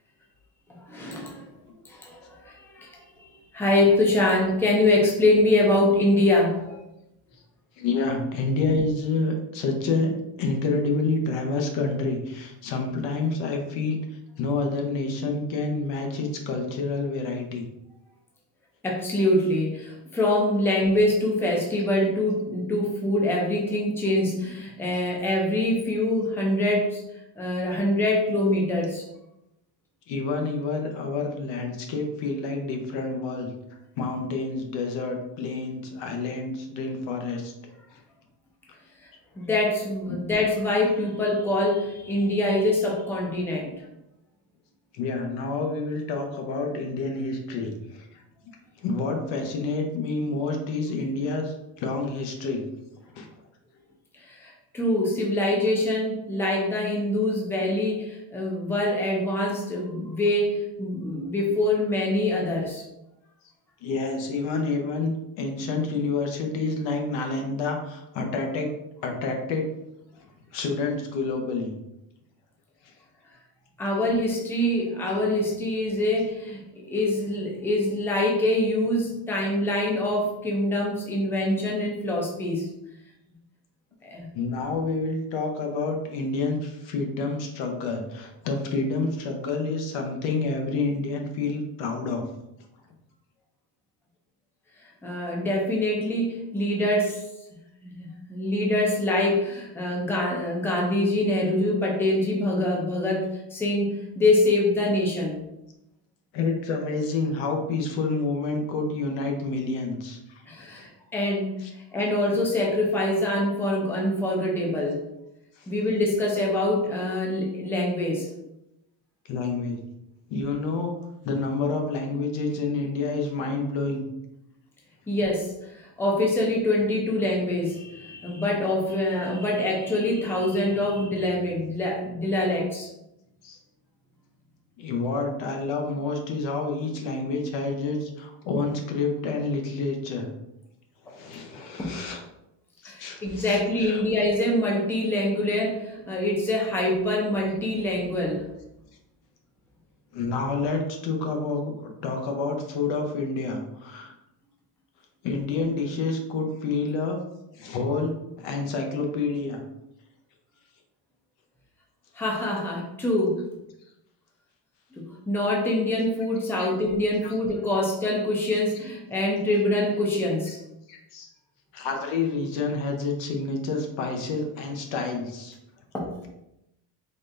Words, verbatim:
Hi Tushan, can you explain me about India? Yeah, India is uh, such an incredibly diverse country. Sometimes I feel no other nation can match its cultural variety. Absolutely. From language to festival to to food, everything changes uh, every few hundreds uh, hundred kilometers. Even even our landscape feel like different worlds. Mountains, desert, plains, islands, rainforest. That's that's why people call India is a subcontinent. Yeah, now we will talk about Indian history. What fascinates me most is India's long history. True, civilization like the Indus Valley uh, were advanced way before many others. Yes, even even ancient universities like Nalanda attracted attracted students globally. Our history, our history is a is is like a huge timeline of kingdoms, invention, and philosophies. Now we will talk about Indian freedom struggle. The freedom struggle is something every Indian feel proud of. Uh, definitely, leaders leaders like uh, Ga- Gandhi ji, Nehru ji, Patel ji, Bhagat, Bhagat Singh, they saved the nation. It's amazing how peaceful movement could unite millions. and and also sacrifice the unfor- unforgettable. We will discuss about uh, l- language. Language. You know, the number of languages in India is mind blowing. Yes, officially twenty-two languages, but of uh, but actually thousands of dialect- dialects. What I love most is how each language has its own script and literature. Exactly, India is a multilingual. Uh, it's a hyper multilingual. Now let's talk about talk about food of India. Indian dishes could feel a whole encyclopedia. Ha ha ha. True. True. North Indian food, South Indian food, coastal cuisines, and tribal cuisines. Every region has its signature spices and styles.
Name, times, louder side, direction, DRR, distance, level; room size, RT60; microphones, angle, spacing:
voice 1, 0.7-1.4 1.9-3.0 3.5-6.8 18.8-27.0 27.4-29.0 39.4-43.7 54.2-62.8 73.8-82.7 84.0-84.3 95.0-97.2 97.8-105.4 110.5-115.0 115.7-118.3 125.1-132.9 141.8-142.0 142.8-148.5 162.2-163.4 164.9-170.6 175.9-176.2, left 1 dB, 5° left, -2 dB, 0.5 m, -25 dB
voice 2, 7.8-10.1 10.4-14.0 14.4-17.7 30.1-33.5 34.0-37.5 40.1-40.2 44.9-48.2 48.8-52.7 53.1-53.3 63.8-68.7 69.0-69.6 70.5-71.8 84.3-92.2 106.3-110.9 111.6-111.7 115.6-115.7 119.2-119.8 120.3-120.9 121.2-124.0 133.4-133.6 134.8-140.3 141.1-142.2 142.8-144.0 150.1-154.1 155.2-157.2 157.5-159.6 166.6-166.7 167.2-167.3 170.9-171.3 171.7-175.5, left 3 dB, 75° left, 3 dB, 0.9 m, -28 dB
4.0 x 3.3 x 2.6 m, 0.87 s
cardioid pair, 170°, 44 cm